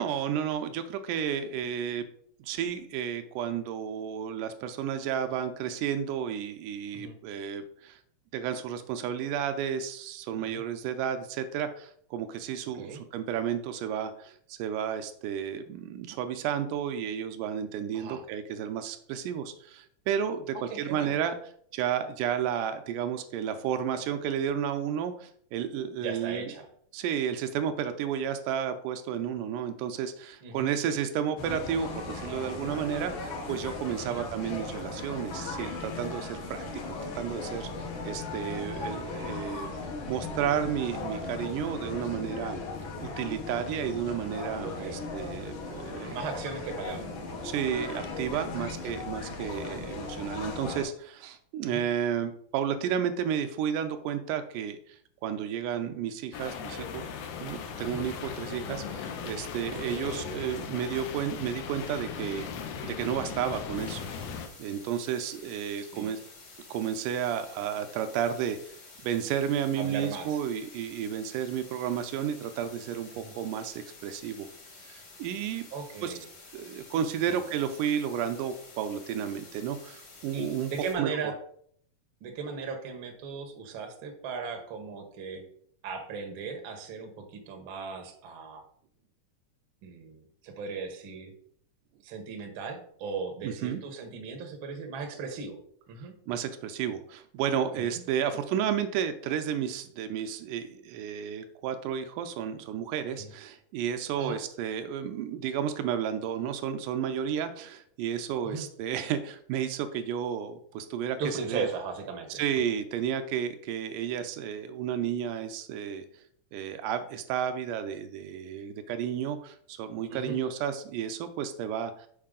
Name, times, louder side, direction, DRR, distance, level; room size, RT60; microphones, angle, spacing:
voice 1, 0.0-2.0 2.4-8.0 8.3-21.4 21.7-26.5 26.9-39.7 40.1-42.6 43.0-46.2 47.4-57.1 57.4-62.5 62.8-64.1 64.6-66.2 66.7-68.6 69.0-74.5 74.8-75.7 76.0-76.1 76.5-80.7 81.0-81.3 93.4-93.8 96.0-111.7 112.3-116.2 116.5-122.1, right 8 dB, 85° right, 8 dB, 2.1 m, -32 dB
voice 2, 20.7-21.1 26.0-26.7 30.4-30.7 34.0-34.2 38.7-39.0 44.6-45.0 46.1-47.1 48.6-48.8 51.6-51.9 57.8-58.1 59.8-60.4 65.9-66.1 69.8-70.4 73.1-73.3 75.7-76.3 77.3-77.4 80.3-81.3 82.2-85.4 85.8-88.6 89.8-91.3 92.0-95.6 95.9-96.1 97.8-97.9 103.2-103.3 104.2-104.4 108.4-108.6 111.2-112.4 120.1-120.4, right 5 dB, 70° right, 4 dB, 1.2 m, -37 dB
sound 1, 31.4-50.8, left 3 dB, 75° left, 1.1 m, -37 dB
sound 2, 56.3-64.5, left 6 dB, 90° left, 1.4 m, -38 dB
sound 3, 63.7-80.9, left 3 dB, 45° left, 1.2 m, -51 dB
6.5 x 4.7 x 3.7 m, 0.62 s
omnidirectional pair, 3.7 m